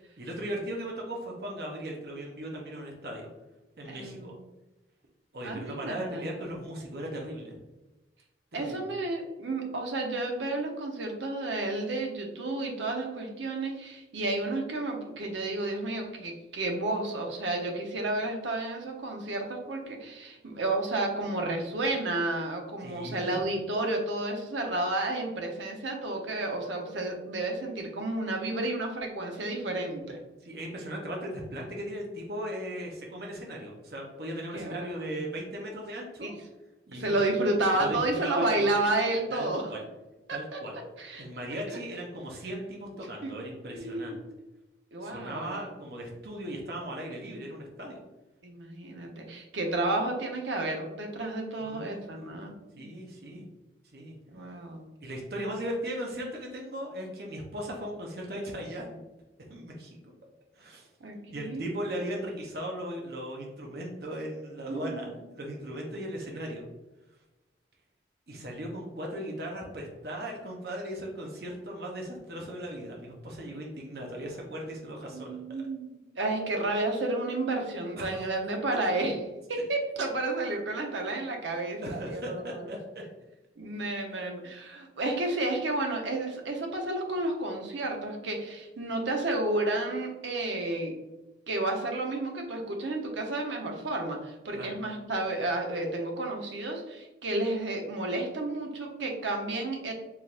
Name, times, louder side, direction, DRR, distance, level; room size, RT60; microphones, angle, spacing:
voice 1, 0.2-3.3 3.8-4.3 5.3-7.6 8.6-8.8 22.8-23.4 30.4-36.3 36.9-37.3 37.7-38.7 39.3-39.8 40.3-40.8 41.2-44.2 45.0-48.0 51.6-52.3 52.7-53.5 53.9-54.1 55.0-59.0 59.5-60.1 60.6-60.9 61.3-66.6 68.3-75.4 78.0-78.1 81.8-83.0 94.5-94.7, equal, 55° right, -1 dB, 0.7 m, -38 dB
voice 2, 3.9-4.3 5.4-6.3 8.5-30.2 34.5-35.1 36.2-36.3 36.9-39.7 40.3-40.6 41.0-41.2 41.7-41.8 43.2-43.3 43.7-44.3 44.9-45.6 48.4-52.5 53.3-53.4 54.3-54.9 61.0-61.7 64.7-65.0 75.1-79.2 79.5-82.6 83.6-91.0 91.5-99.9, right 2 dB, 90° right, 1 dB, 0.9 m, -31 dB
4.7 x 3.6 x 2.5 m, 1.0 s
head